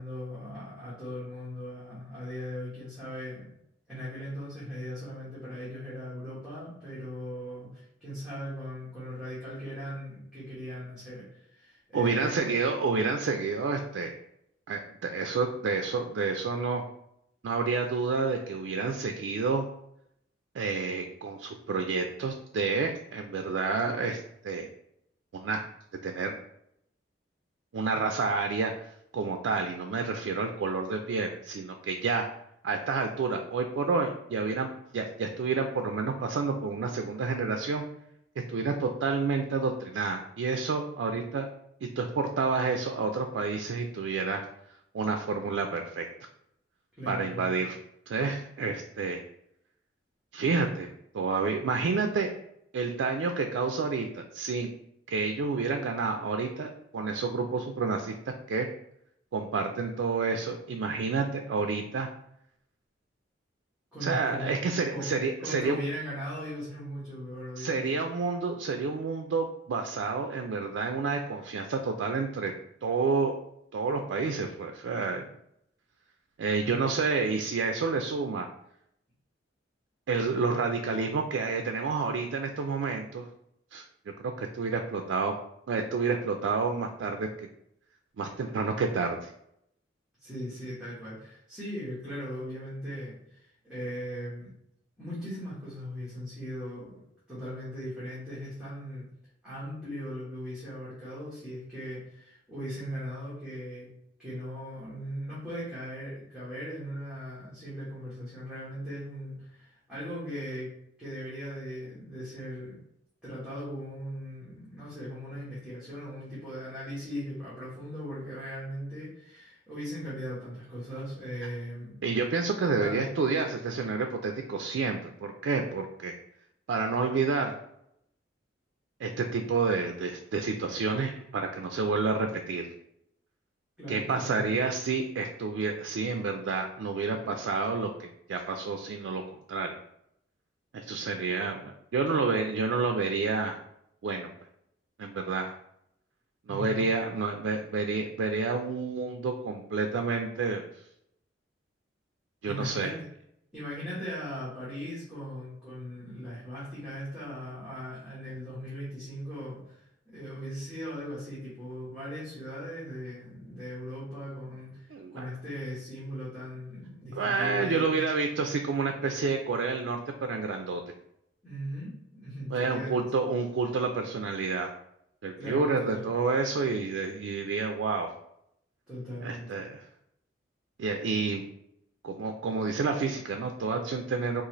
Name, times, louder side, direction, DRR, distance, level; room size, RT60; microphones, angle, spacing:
voice 1, 0.0-3.5 3.9-12.5 47.0-47.5 63.9-64.5 64.9-65.1 65.4-67.9 76.6-76.9 90.2-94.5 95.0-97.0 97.3-99.1 99.4-103.9 104.2-110.7 111.0-112.8 113.2-121.9 122.8-123.0 133.8-134.5 146.5-146.8 152.4-153.0 153.5-168.0 171.4-173.0 175.4-176.1 178.9-179.5, equal, 5° right, -11 dB, 1.2 m, -39 dB
voice 2, 11.9-14.1 14.7-16.8 17.4-19.7 20.5-24.7 25.3-25.7 26.0-26.4 27.7-28.7 29.1-32.3 32.6-37.8 38.5-41.5 42.0-44.4 44.9-46.1 47.1-47.8 48.1-49.2 50.3-50.9 51.1-52.3 52.7-54.7 55.1-58.1 58.5-58.7 59.3-62.1 64.0-65.8 67.6-72.5 72.8-73.4 73.7-75.3 76.4-78.5 80.1-83.3 83.7-83.8 84.2-85.3 85.7-87.5 88.2-89.3 122.0-126.1 126.7-127.6 129.0-132.7 133.9-139.2 139.5-139.7 140.7-143.6 144.0-144.3 145.0-145.5 146.5-150.6 152.4-152.9 164.9-165.1 167.1-170.8 172.5-174.7 175.2-178.1 179.2-179.8 180.8-181.4 182.0-184.4, right 4 dB, 80° right, 4 dB, 0.3 m, -29 dB
3.9 x 2.5 x 3.0 m, 0.75 s
head